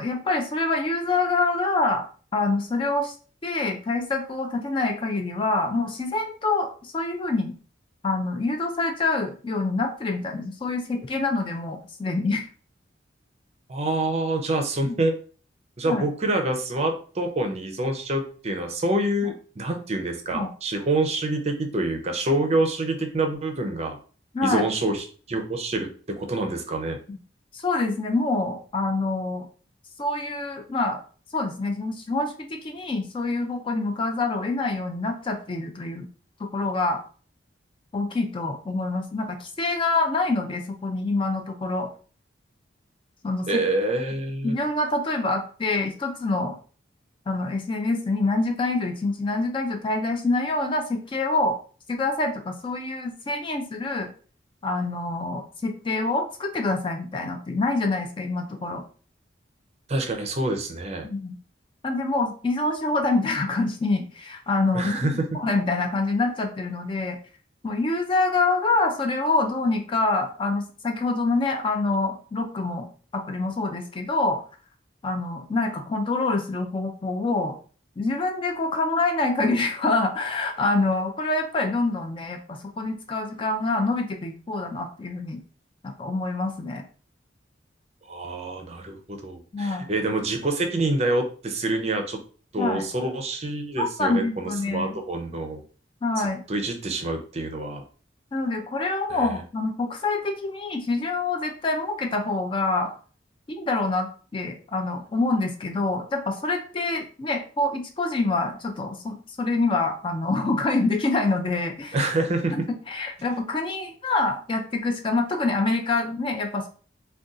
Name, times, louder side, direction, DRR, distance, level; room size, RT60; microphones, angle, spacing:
voice 1, 0.0-2.1 2.3-3.1 3.4-7.5 8.0-12.5 14.9-15.0 15.9-16.0 20.3-20.5 24.3-24.7 27.1-27.2 27.5-29.5 30.0-31.0 31.3-36.1 36.4-37.0 37.9-41.9 43.2-43.6 44.4-46.6 47.3-51.6 51.9-54.1 54.6-58.8 61.0-61.4 61.8-65.1 65.3-67.2 67.6-72.9 73.1-74.4 75.0-77.6 78.0-85.4 85.8-86.8 89.5-89.9 92.6-92.9 93.8-95.0 96.0-96.4 98.3-102.9 103.5-112.1 112.9-116.7, left 3 dB, 25° left, 4 dB, 0.3 m, -26 dB
voice 2, 13.7-15.1 15.8-24.0 24.4-25.9 26.2-27.0 43.5-44.6 59.9-61.1 64.7-65.2 88.1-92.2 92.5-95.6 96.2-97.8 99.1-99.3 111.9-112.5, right 2 dB, 35° right, 4 dB, 0.5 m, -26 dB
2.5 x 2.2 x 3.7 m, 0.40 s
head